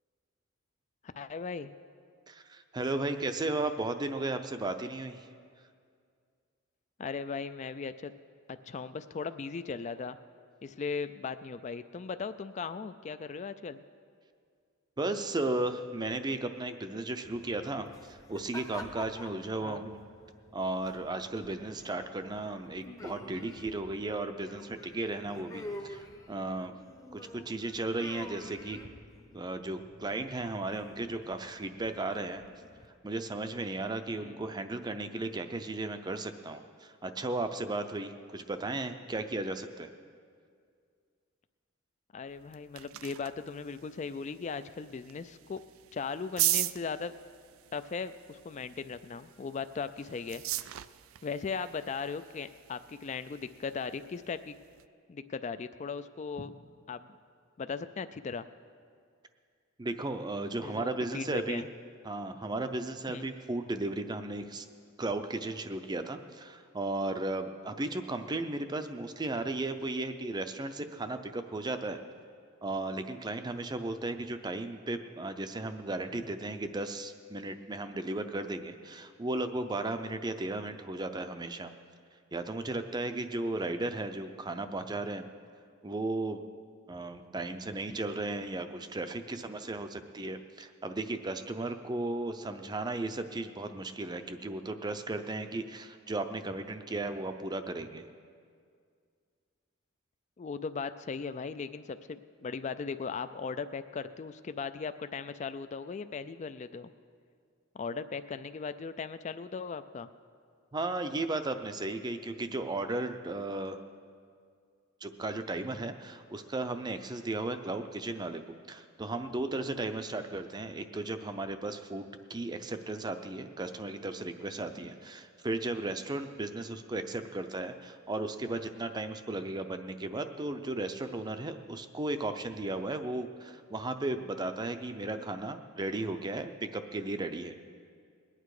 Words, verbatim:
हाय भाई। हेलो भाई, कैसे हो आप? बहुत दिन हो गए, आपसे बात ही नहीं हुई। अरे भाई मैं भी अच्छा अच्छा हूँ, बस थोड़ा बिजी चल रहा था इसलिए बात नहीं हो पाई। तुम बताओ, तुम कहाँ हो, क्या कर रहे हो आजकल? बस अ, मैंने भी एक अपना एक बिजनेस जो शुरू किया था, उसी के कामकाज में उलझा हुआ हाँ। हूँ। और आजकल बिजनेस स्टार्ट करना एक बहुत टेढ़ी खीर हो गई है, और बिजनेस में टिके रहना वो भी। कुछ कुछ चीज़ें चल रही हैं, जैसे कि अ, जो क्लाइंट हैं हमारे, उनके जो काफ़ी फीडबैक आ रहे हैं। मुझे समझ में नहीं आ रहा कि उनको हैंडल करने के लिए क्या क्या चीज़ें मैं कर सकता हूँ। अच्छा हुआ आपसे बात हुई, कुछ बताएं क्या किया जा सकता है। अरे भाई मतलब ये बात तो तुमने बिल्कुल सही बोली कि आजकल बिजनेस को चालू करने से ज़्यादा टफ है उसको मेंटेन रखना। वो बात तो आपकी सही है। वैसे आप बता रहे हो कि आपके क्लाइंट को दिक्कत आ रही है, किस टाइप की दिक्कत आ रही है, थोड़ा उसको आप बता सकते हैं अच्छी तरह? देखो, अ, जो जैसे हमारा उनकी बिजनेस है फीडबैक अभी। है। हाँ, हमारा बिजनेस है हम्म। अभी फूड डिलीवरी का। हमने एक क्लाउड किचन शुरू किया था। और अ, अभी जो कंप्लेंट मेरे पास मोस्टली आ रही है वो ये है कि रेस्टोरेंट से खाना पिकअप हो जाता है। अ, लेकिन क्लाइंट हमेशा बोलता है कि जो टाइम पे, अ, जैसे हम गारंटी देते हैं कि दस मिनट में हम डिलीवर कर देंगे, वो लगभग बारह मिनट या तेरह मिनट हो जाता है हमेशा। या तो मुझे लगता है कि जो राइडर है जो खाना पहुंचा रहे हैं, वो टाइम से नहीं चल रहे हैं, या कुछ ट्रैफिक की समस्या हो सकती है। अब देखिए, कस्टमर को समझाना ये सब चीज़ बहुत मुश्किल है, क्योंकि वो तो ट्रस्ट करते हैं कि जो आपने कमिटमेंट किया है वो आप पूरा करेंगे। वो तो बात सही है भाई, लेकिन सबसे बड़ी बात है, देखो आप ऑर्डर पैक करते हो उसके बाद ही आपका टाइमर चालू होता होगा या पहले ही कर लेते हो? ऑर्डर पैक करने के बाद जो टाइमर चालू होता होगा आपका। हाँ, ये बात आपने सही कही, क्योंकि जो ऑर्डर जो का जो टाइमर है, उसका हमने एक्सेस दिया हुआ है क्लाउड किचन वाले को। तो हम दो तरह से टाइमर स्टार्ट करते हैं। एक तो जब हमारे पास फूड की एक्सेप्टेंस आती है, कस्टमर की तरफ से रिक्वेस्ट आती है। फिर जब रेस्टोरेंट बिजनेस उसको एक्सेप्ट करता है, और उसके बाद जितना टाइम उसको लगेगा बनने के बाद, तो जो रेस्टोरेंट ओनर है उसको एक ऑप्शन दिया हुआ है, वो वहां पे बताता है कि मेरा खाना रेडी हो गया है, पिकअप के लिए रेडी है।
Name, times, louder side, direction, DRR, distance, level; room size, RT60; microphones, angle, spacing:
voice 1, 1.2-1.7 7.0-8.1 8.5-10.2 10.6-13.8 19.6-19.8 34.2-34.4 42.1-45.6 45.9-47.1 47.7-50.4 51.2-54.6 55.1-56.5 56.9-57.1 57.6-58.5 60.6-61.7 63.1-63.3 100.4-106.9 107.7-110.1, left 5 dB, 35° left, 12 dB, 0.3 m, -38 dB
voice 2, 2.3-5.3 15.0-20.0 20.5-26.7 27.1-28.8 29.3-32.4 33.0-39.9 59.8-61.6 62.0-64.7 65.0-72.0 72.6-81.7 82.3-85.3 85.8-86.5 86.9-98.1 110.7-113.8 115.0-118.4 118.7-137.5, right 2 dB, 20° right, 8 dB, 0.5 m, -35 dB
sound 1, 17.2-32.9, left 1 dB, 15° left, 0.8 m, -49 dB
sound 2, 42.3-54.9, right 16 dB, 90° right, 0.4 m, -39 dB
21.0 x 9.0 x 4.8 m, 2.2 s
head